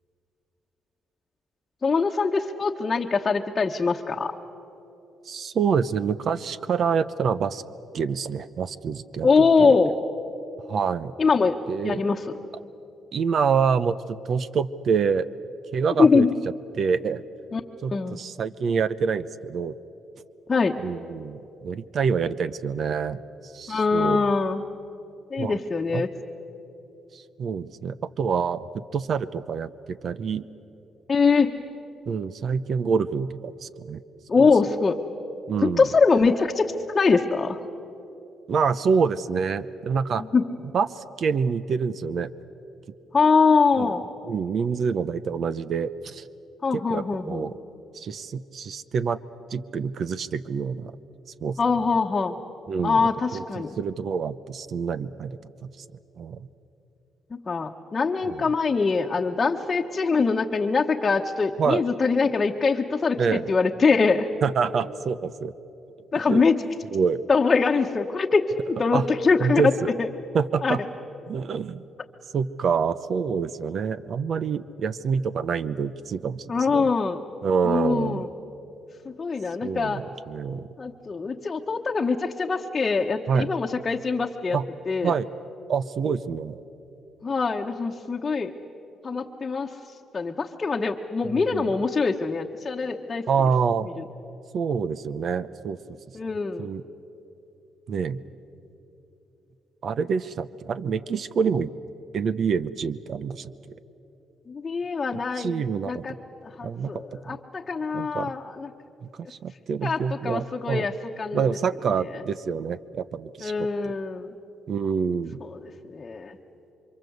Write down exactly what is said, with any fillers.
友野さんってスポーツ何かされてたりしますか？そうですね。昔からやってたのはバスケですね。バスケをずっとやってて。おー、は今もい。で、やります？今はもうちょっと年取って、怪我が増えてきちゃって、ちょっとうん。最近やれてないんですけど、はい。うんうん。やりたいはやりたいんですけどね。そああ、う。いいですよまあ、あ、ね。そうですね。あとは、フットサルとかやってたり、ええ、うん、最近ゴルフとかですかね。そうでおお、すね。すごい。うフットサん。ルもめちゃくちゃきつくないですか？まあ、そうですね。でもなんか、バスケに似てるんですよね。けはまあ、うん、人数も大体同じで、あ、はんはん結構やっぱはんはん。こう、シス、システマチックに崩していくようなスポーツはあ、はなんで、あ、はあ。うん、なああ、んか共確かに。通するところがあって、すんなり入れた感じですね。なんか、何年か前に、あの、男性チームの中になぜか、ちょっとうん、は人数足りないから一回フットサルい。来てって言われえて、え。そうなんですよ。なんかめちゃくちゃきついすごい。った覚えがあるんですよ。これできると思ったあ、記憶があっ本当です。て。はい。そっか、そうですよね。あんまり休みとかないんできついかもしれないですね。ううん。うん。すごいな。なんそうなんか、ですね。あと、うち弟がめちゃくちゃバスケやってて、はい。今も社会人バスケやっあ、てて、はい。あ、すごいですね。はい。だからすごいハマってましたね。バスケはでも、もうう見るのも面ん。白いですよね。私あれ大好きです。ああ、見るの。そうですよね。そうそうそううそう。本当ん。に。ねえ。あれでしたっけ？あれ、メキシコにも エヌビーエー のチームってあるんでしたっけ？ エヌビーエー はない、チームななかっかった。たあ、はず。なかったかな。あったかなんか、な。なんか、昔あったようなサッカーとかは記憶が。すごい盛んまあでもサッなんですけどカーでね。すよね。やっぱメキうシコって。ーん。うーん。そうですね。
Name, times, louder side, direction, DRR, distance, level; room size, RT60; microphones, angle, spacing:
voice 1, 1.8-4.4 9.2-9.9 11.2-12.4 16.0-16.3 17.5-17.6 17.9-18.2 20.5-20.8 23.7-24.6 25.3-26.1 31.1-31.5 34.3-35.0 35.6-36.7 36.9-37.6 40.2-40.4 43.1-44.0 46.6-47.5 51.6-52.3 52.8-53.8 57.3-64.3 66.1-66.6 67.3-69.7 70.0-70.1 70.6-70.8 76.5-77.2 77.6-78.3 79.0-80.0 80.8-84.6 84.9-85.1 87.2-88.5 89.0-93.3 93.8-94.0 96.1-96.7 104.5-106.1 106.4-108.7 109.2-111.5 112.1-112.2 113.4-114.3 115.4-116.4, left 4 dB, 30° left, 0 dB, 1.2 m, -23 dB
voice 2, 5.3-7.6 7.9-9.3 9.6-9.7 10.7-11.1 11.7-12.0 13.1-15.3 15.7-16.2 16.8-17.2 17.8-19.7 20.8-23.2 23.4-24.2 25.4-25.6 25.9-26.0 27.1-30.5 32.1-34.0 35.5-35.8 38.5-40.2 40.7-42.3 43.8-43.9 44.3-46.2 46.9-47.6 47.9-49.2 49.5-50.9 51.4-51.6 52.7-53.0 53.3-55.4 55.8-55.9 56.2-56.5 58.2-58.3 61.6-61.8 63.2-63.4 64.4-65.5 66.3-66.4 66.9-67.2 68.9-69.0 69.4-69.9 70.3-70.8 71.3-71.8 72.3-76.9 77.4-78.2 79.6-80.7 83.3-83.5 84.5-84.6 85.0-85.3 85.7-86.6 91.3-91.7 93.3-93.9 94.5-96.0 96.6-96.8 97.9-98.2 99.8-101.7 102.1-103.5 105.4-106.2 106.6-107.4 107.9-108.3 109.0-110.9 111.3-113.9 114.7-115.4, right 6 dB, 55° right, 15 dB, 0.8 m, -26 dB
28.5 x 25.0 x 8.0 m, 3.0 s
cardioid pair, 90°, 0 cm